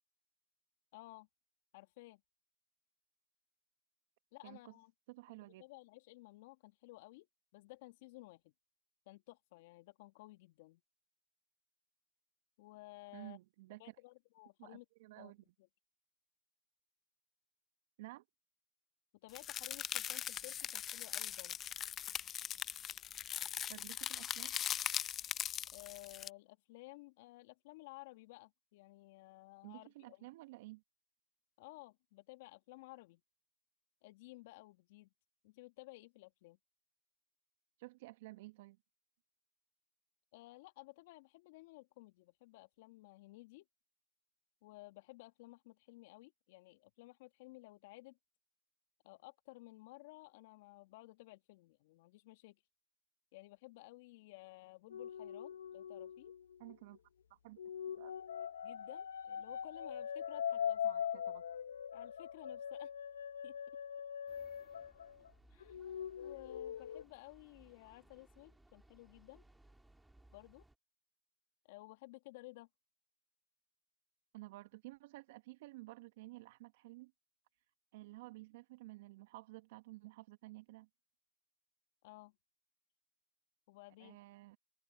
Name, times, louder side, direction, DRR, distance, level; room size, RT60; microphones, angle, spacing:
voice 1, 0.9-1.3 1.7-2.2 4.3-4.9 5.3-7.3 7.5-8.4 9.1-10.8 12.6-13.4 13.8-14.8 15.2-15.3 19.2-21.6 25.7-30.3 31.6-33.2 34.0-35.1 35.4-36.6 40.3-43.7 44.6-48.2 49.0-52.6 53.3-56.3 58.6-60.8 61.9-62.9 63.4-63.6 65.5-65.8 66.2-69.4 70.3-70.6 71.6-72.7 82.0-82.3 83.7-84.2, left 21 dB, 40° left, 2.2 m, -55 dB
voice 2, 4.4-4.7 5.1-5.6 13.1-14.0 14.6-15.4 18.0-18.2 23.7-24.6 29.6-30.8 37.8-38.8 56.6-57.0 57.3-57.6 58.0-58.1 60.8-61.4 74.3-77.1 77.5-77.6 77.9-80.9 84.0-84.6, right 20 dB, 40° right, 1.2 m, -53 dB
sound 1, 19.3-26.3, left 10 dB, 20° left, 0.7 m, -40 dB
sound 2, 54.9-57.0 57.6-65.3 65.6-67.0, left 8 dB, 65° left, 1.1 m, -42 dB
sound 3, 64.3-70.8, right 1 dB, 5° right, 3.1 m, -66 dB
open air
hypercardioid pair, 140°, 0 cm